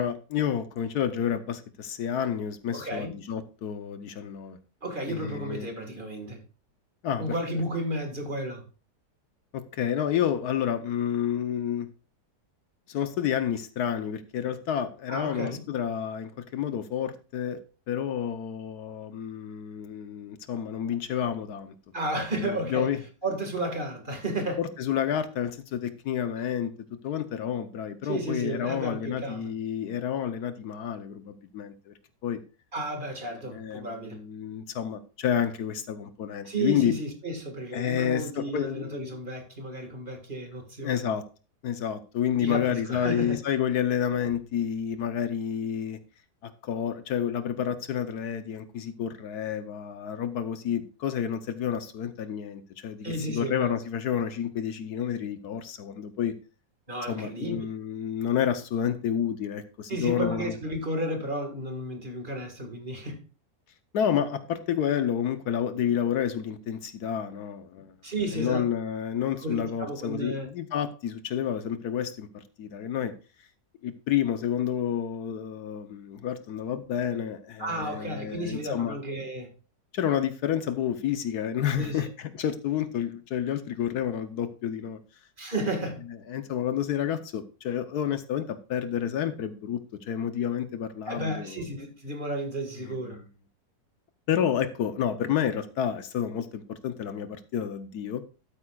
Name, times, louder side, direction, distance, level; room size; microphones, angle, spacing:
voice 1, 0.0-4.6 5.1-5.7 7.0-7.3 9.5-11.9 12.9-21.7 22.4-23.0 24.6-26.7 27.0-31.9 32.2-32.4 33.4-36.9 37.7-39.2 40.8-41.2 41.6-46.0 46.4-56.3 57.1-60.5 63.9-67.9 68.3-73.1 73.8-79.0 79.9-85.0 86.3-89.8 90.1-91.6 92.8-93.3 94.3-98.2, left 9 dB, 70° left, 1.3 m, -30 dB
voice 2, 2.7-3.1 4.8-6.4 7.2-8.6 15.1-15.6 21.9-22.9 23.2-24.6 28.0-29.5 32.7-34.2 36.5-41.0 42.4-43.4 53.0-53.7 56.9-57.6 59.9-63.2 68.0-68.6 69.4-70.5 77.6-79.5 81.8-82.0 85.4-86.0 91.1-93.2, right 1 dB, 30° right, 1.9 m, -32 dB
12.5 x 9.1 x 2.3 m
omnidirectional pair, 1.8 m